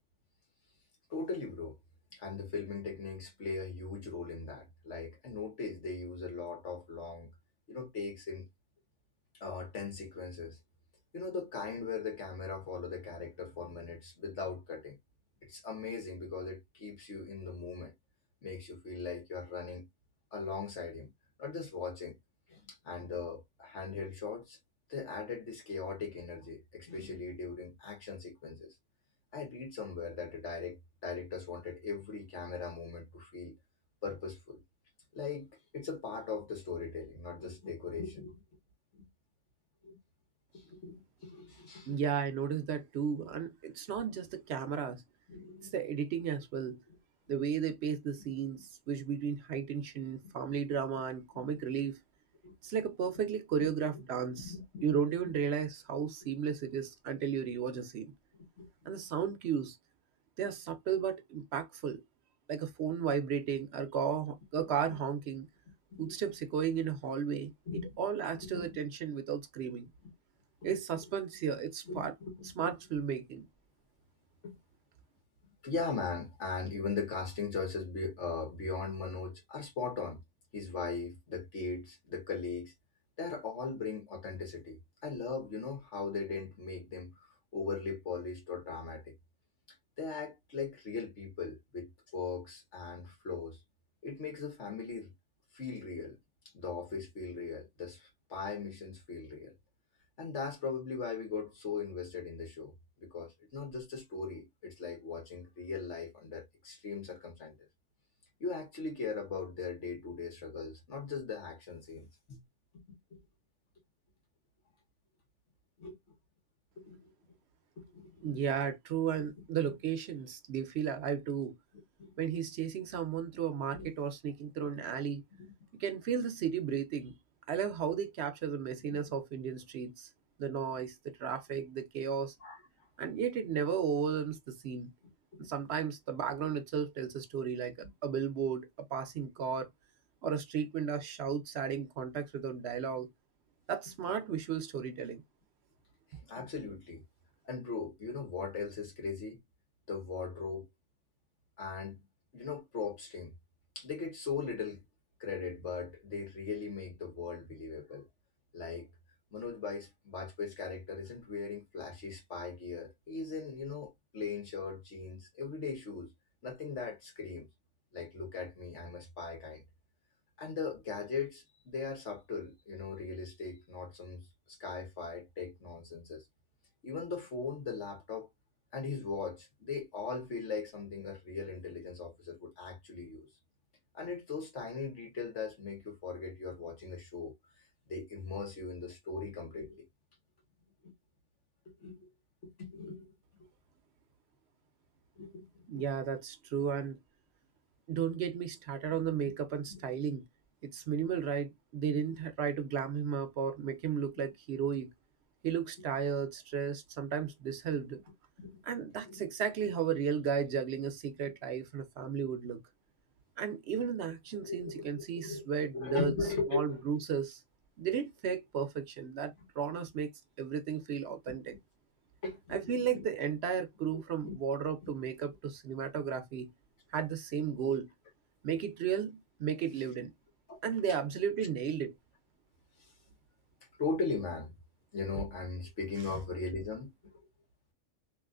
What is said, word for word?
Totally, bro. And the filming techniques play a huge role in that. Like, I noticed they use a lot of long, you know, takes in uh, ten sequences. You know, the kind where the camera follow the character for minutes without cutting. It's amazing because it keeps you in the moment, makes you feel like you're running alongside him, not just watching. And the handheld shots, they added this chaotic energy, especially during action sequences. I read somewhere that the direct directors wanted every camera movement to feel purposeful, like it's a part of the storytelling, not just decoration. Yeah, I noticed that too. And it's not just the cameras, it's the editing as well. The way they pace the scenes, switch between high tension, family drama, and comic relief. It's like a perfectly choreographed dance. You don't even realize how seamless it is until you rewatch a scene. And the sound cues, they are subtle but impactful, like a phone vibrating, or car, a car honking, footsteps echoing in a hallway. It all adds to the tension without screaming. It's suspense here. It's smart, smart filmmaking. Yeah, man, and even the casting choices be, uh, beyond Manoj are spot on. His wife, the kids, the colleagues, they're all bring authenticity. I love, you know, how they didn't make them overly polished or dramatic. They act like real people with quirks and flaws. It makes the family feel real, the office feel real, the spy missions feel real. And that's probably why we got so invested in the show because it's not just a story, it's like watching real life under extreme circumstances. You actually care about their day to day struggles, not just the action scenes. Yeah, true. And the locations, they feel alive too. When he's chasing someone through a market or sneaking through an alley, you can feel the city breathing. I love how they capture the messiness of Indian streets, the noise, the traffic, the chaos, and yet it never overwhelms the scene. Sometimes the background itself tells a story like a, a billboard, a passing car, or a street vendor shouts adding context without dialogue. That's smart visual storytelling. Absolutely. And bro, you know what else is crazy? The wardrobe and you know props team. They get so little credit, but they really make the world believable. Like Manoj Baj's Bajpayee's character isn't wearing flashy spy gear. He's in you know plain shirt, jeans, everyday shoes. Nothing that screams like "Look at me, I'm a spy" kind. And the gadgets, they are subtle, you know, realistic, not some sci-fi tech nonsenses. Even the phone, the laptop, and his watch, they all feel like something a real intelligence officer would actually use. And it's those tiny details that make you forget you're watching a show. They immerse you in the story completely. Yeah, that's true. And don't get me started on the makeup and styling. It's minimal, right? They didn't ha- try to glam him up or make him look like heroic. He looks tired, stressed, sometimes disheveled. And that's exactly how a real guy juggling a secret life and a family would look. And even in the action scenes, you can see sweat, dirt, small bruises. They didn't fake perfection. That rawness makes everything feel authentic. I feel like the entire crew from wardrobe to makeup to cinematography had the same goal: make it real, make it lived in. And they absolutely nailed it. Totally, man. You know, and speaking of realism,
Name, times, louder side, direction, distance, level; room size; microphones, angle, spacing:
voice 1, 1.1-1.8 2.1-7.3 7.7-8.5 9.4-10.6 11.1-15.0 15.4-17.9 18.4-19.9 20.3-21.1 21.4-22.2 22.5-24.6 24.9-28.7 29.3-33.5 34.0-34.6 35.1-38.4 38.9-39.1 39.8-40.0 40.5-42.0 45.3-45.8 49.1-49.2 52.4-52.5 54.4-54.9 55.2-55.3 58.6-59.1 64.9-65.0 65.9-66.2 67.7-67.9 68.4-68.8 70.6-71.0 71.9-72.7 74.4-74.6 75.6-80.2 80.5-82.7 83.2-87.1 87.5-89.1 90.0-93.6 94.0-95.1 95.5-96.2 96.5-99.5 100.2-102.7 103.0-107.7 108.4-112.4 112.9-113.2 115.8-116.0 116.8-117.3 117.8-118.4 119.2-119.7 122.0-122.2 123.7-123.9 125.3-125.4 125.7-125.8 127.9-128.0 128.8-129.0 132.4-132.6 135.3-135.5 144.3-144.4 146.1-147.0 147.4-149.4 149.9-150.6 151.6-152.0 152.3-153.3 153.7-154.8 155.2-158.1 158.5-158.9 159.3-166.1 166.4-167.5 167.9-169.6 170.4-176.2 176.8-178.3 178.7-183.3 183.9-187.3 187.9-189.9 190.8-190.9 191.7-192.1 192.4-193.1 195.2-195.9 199.1-199.2 199.7-199.8 208.4-208.6 209.0-209.2 214.3-215.4 215.7-216.8 221.3-221.4 222.2-223.0 224.2-224.3 224.8-224.9 230.5-230.6 230.9-231.0 232.8-232.9 233.8-234.5 234.9-237.2, left 4 dB, 80° left, 1.6 m, -39 dB
voice 2, 41.9-45.0 45.7-46.8 47.3-52.0 52.6-54.5 54.8-58.1 58.9-59.8 60.4-62.0 62.5-65.5 66.0-69.9 70.6-72.1 72.6-73.5 118.2-121.5 122.2-125.2 125.8-127.1 127.5-130.1 130.4-132.3 133.0-134.9 135.4-139.7 140.2-143.1 143.7-145.2 195.7-197.0 197.9-200.2 200.6-204.9 205.4-208.0 208.7-212.6 213.4-216.1 216.5-217.4 217.8-220.1 220.4-221.5 222.5-226.5 226.9-227.9 228.4-230.1 230.6-231.9, right 7 dB, 70° right, 0.8 m, -34 dB
3.0 x 2.8 x 2.4 m
omnidirectional pair, 1.2 m